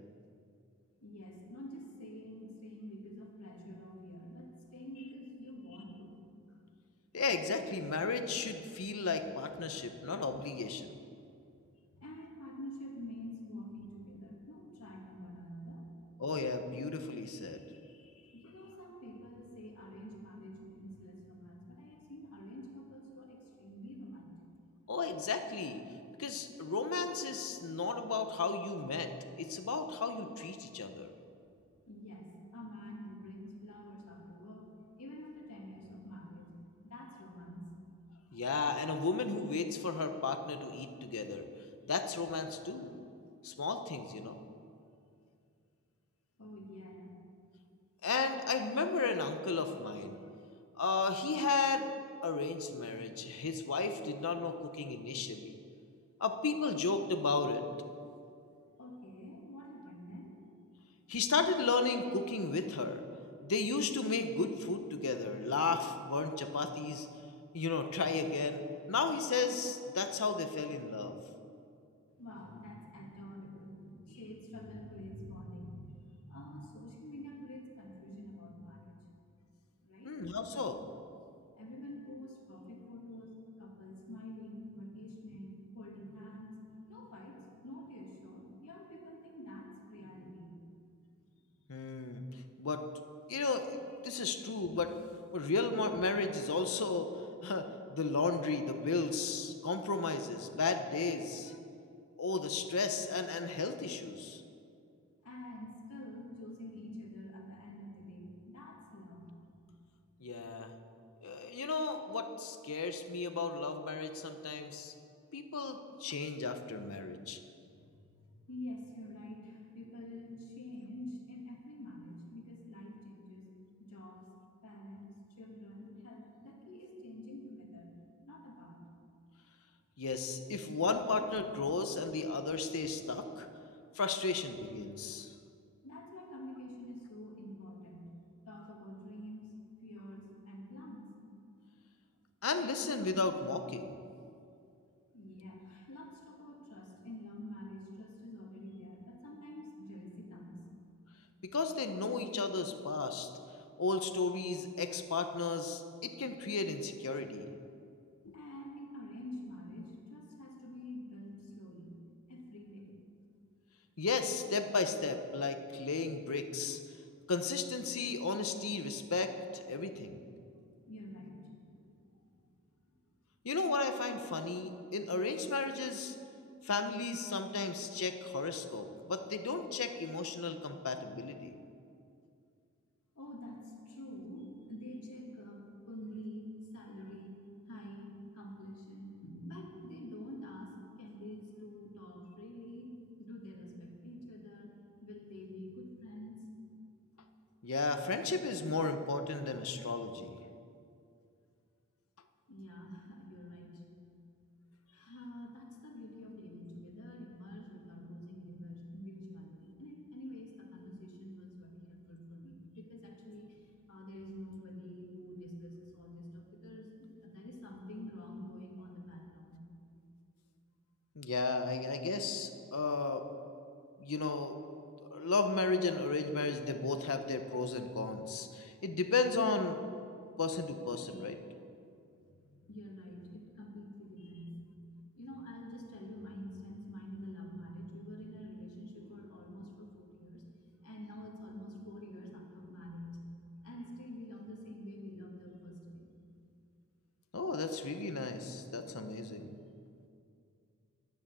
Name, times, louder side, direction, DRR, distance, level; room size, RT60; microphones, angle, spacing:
voice 1, 1.0-6.2 12.0-15.9 18.3-24.5 31.9-34.7 35.0-36.5 36.8-37.7 46.4-47.1 58.8-60.4 72.2-79.0 79.8-80.1 81.5-90.6 105.2-109.3 117.7-123.4 123.8-124.2 124.6-127.9 128.2-128.8 135.8-138.1 138.5-139.5 139.8-141.1 145.1-150.6 158.3-162.0 162.3-163.0 170.3-172.2 183.2-187.4 187.7-192.9 193.2-194.7 195.0-196.4 202.5-203.8 204.9-213.6 213.9-219.6 232.7-234.5 235.1-240.4 240.8-243.2 243.6-246.1, left 1 dB, 85° left, 0 dB, 2.0 m, -48 dB
voice 2, 7.1-11.0 16.2-17.6 24.9-25.9 26.2-29.1 29.4-31.1 38.3-41.5 41.9-42.9 43.4-44.4 48.0-50.2 50.8-51.9 52.2-55.6 56.2-57.6 61.1-63.0 63.4-67.1 67.5-71.2 80.0-80.8 91.7-92.8 93.3-95.0 95.3-101.6 102.2-104.4 110.2-110.7 111.2-114.9 115.3-117.4 130.0-133.5 133.9-135.3 142.4-144.0 151.4-153.3 153.8-157.5 158.2-158.4 164.0-166.8 167.3-170.2 173.4-176.1 176.6-181.6 197.6-200.4 221.1-223.3 224.0-224.6 225.0-229.8 230.4-231.4 247.3-249.6, left 4 dB, 70° left, 8 dB, 0.8 m, -34 dB
10.5 x 10.0 x 6.9 m, 2.4 s
head